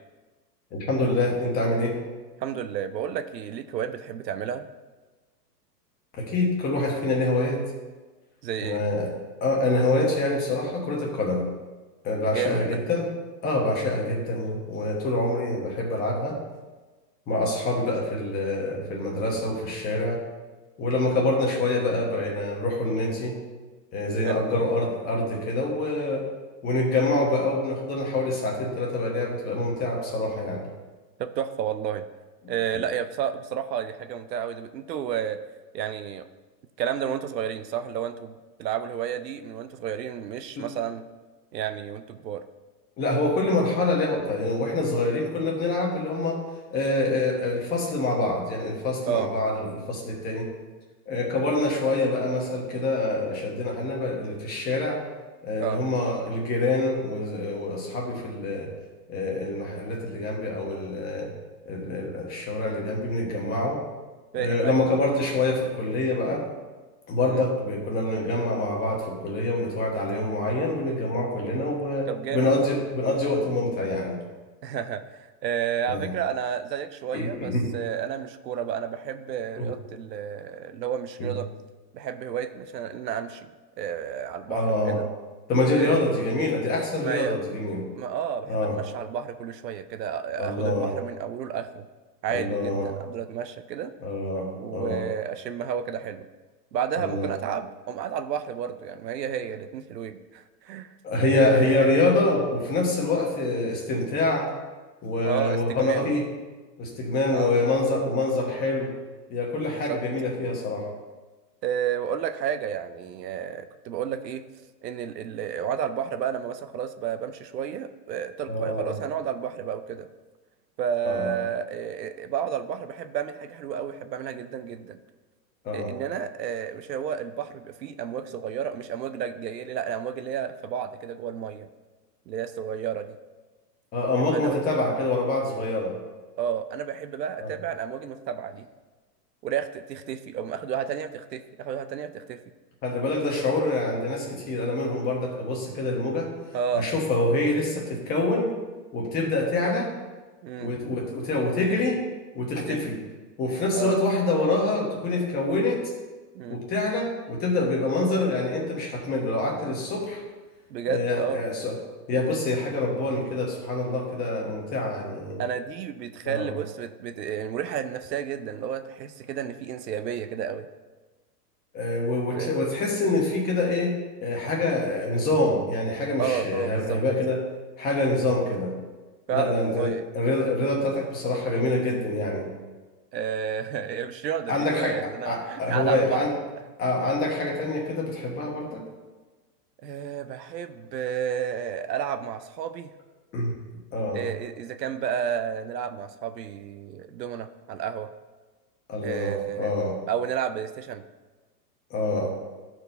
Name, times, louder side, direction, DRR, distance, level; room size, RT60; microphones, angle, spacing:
voice 1, 0.7-1.9 6.2-7.6 8.6-9.1 9.4-11.5 12.0-13.0 13.4-16.4 17.3-20.2 20.8-23.4 23.9-26.2 26.6-30.6 40.6-40.7 43.0-46.4 46.7-50.5 51.1-55.0 55.4-58.7 59.1-61.3 61.7-63.8 64.3-66.5 67.1-74.2 75.9-76.1 77.1-77.7 79.6-79.7 81.2-81.3 84.5-85.0 85.5-87.8 88.5-88.8 90.4-90.9 92.3-92.9 94.0-95.1 97.0-97.3 101.0-104.5 105.0-106.2 106.8-108.9 109.3-110.9 118.5-118.9 121.0-121.3 125.6-125.9 133.9-135.9 137.4-137.5 142.8-146.3 146.7-148.5 148.9-149.9 150.6-152.0 152.3-153.0 153.4-155.9 156.5-160.2 160.9-161.7 162.1-165.4 166.2-166.5 171.7-173.9 174.2-177.4 177.8-178.7 179.3-182.5 184.5-186.3 186.8-188.8 193.3-193.5 193.9-194.3 198.9-199.9 201.9-202.3, left 2 dB, 20° left, -1 dB, 1.3 m, -26 dB
voice 2, 2.4-4.7 8.4-8.8 12.3-12.8 24.2-24.4 31.2-32.0 32.5-35.4 35.7-36.3 36.8-41.0 41.5-42.4 49.1-49.3 55.6-55.8 64.3-64.9 67.2-67.4 72.1-72.5 74.6-81.5 81.9-83.5 83.8-85.1 85.8-86.2 87.0-87.3 87.9-91.9 92.2-93.9 94.6-96.3 96.7-100.9 101.3-101.9 105.3-106.1 107.3-107.5 109.9-110.0 111.6-114.4 114.8-120.1 120.8-125.0 125.7-131.7 132.3-133.2 134.3-134.6 136.4-138.7 139.4-142.4 146.5-146.8 150.4-150.7 151.7-151.8 152.5-152.8 153.7-153.9 156.3-156.6 160.7-161.4 165.4-170.7 172.3-172.5 176.2-177.0 179.3-180.0 183.1-186.2 189.8-192.9 194.1-198.1 199.0-199.7 200.1-201.0, right 9 dB, 75° right, 11 dB, 0.7 m, -31 dB
12.0 x 4.5 x 4.0 m, 1.3 s
hypercardioid pair, 150°, 50 cm